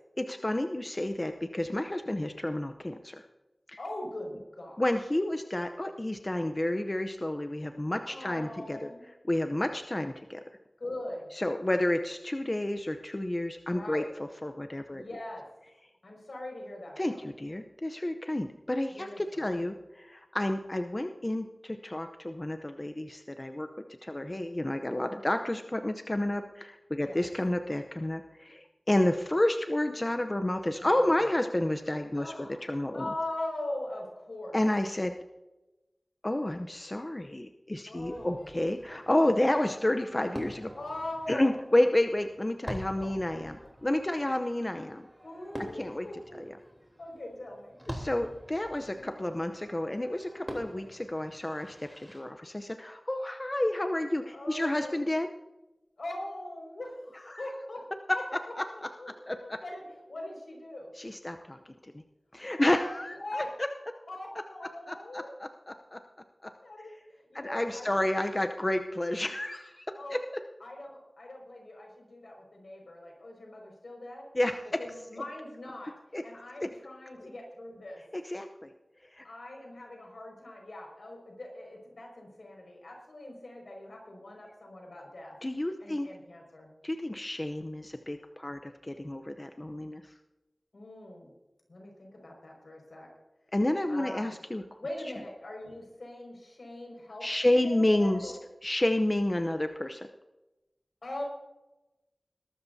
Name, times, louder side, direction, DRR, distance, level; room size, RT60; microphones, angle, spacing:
voice 1, 0.2-3.3 3.7-3.8 4.8-8.9 9.2-10.4 11.3-14.0 14.4-15.0 17.0-23.7 24.0-33.1 34.5-35.1 36.2-40.7 41.3-45.1 45.7-46.1 47.9-55.3 57.3-57.5 59.3-59.6 61.0-61.6 61.9-62.0 62.3-63.7 64.9-66.0 66.4-66.5 67.3-70.2 74.3-74.6 76.1-76.2 76.6-76.7 77.2-77.3 78.1-78.7 79.1-79.2 85.4-86.1 86.8-90.1 93.5-94.6 97.2-98.3 98.6-100.1, left 1 dB, 30° left, 6 dB, 0.7 m, -30 dB
voice 2, 3.8-4.8 8.0-9.1 10.8-11.2 13.7-14.1 14.9-15.4 16.0-17.3 18.9-19.7 27.0-27.2 30.8-31.2 32.1-32.6 32.9-34.6 37.9-38.5 40.7-41.5 43.0-43.4 45.2-46.4 47.0-47.8 48.9-49.6 54.2-55.0 56.0-57.8 58.1-58.2 58.7-60.9 62.5-63.8 64.1-65.3 66.6-67.9 69.9-70.2 70.6-74.2 74.8-75.9 76.2-78.0 79.2-85.4 85.8-86.7 90.7-91.3 91.7-93.1 93.9-94.4 94.8-98.4 101.0-101.2, left 1 dB, 75° left, 0 dB, 5.6 m, -41 dB
Fireworks, 38.0-52.2, equal, 10° right, 3.4 m, -46 dB
21.5 x 13.0 x 2.7 m, 1.0 s
wide cardioid pair, 70°, 0 cm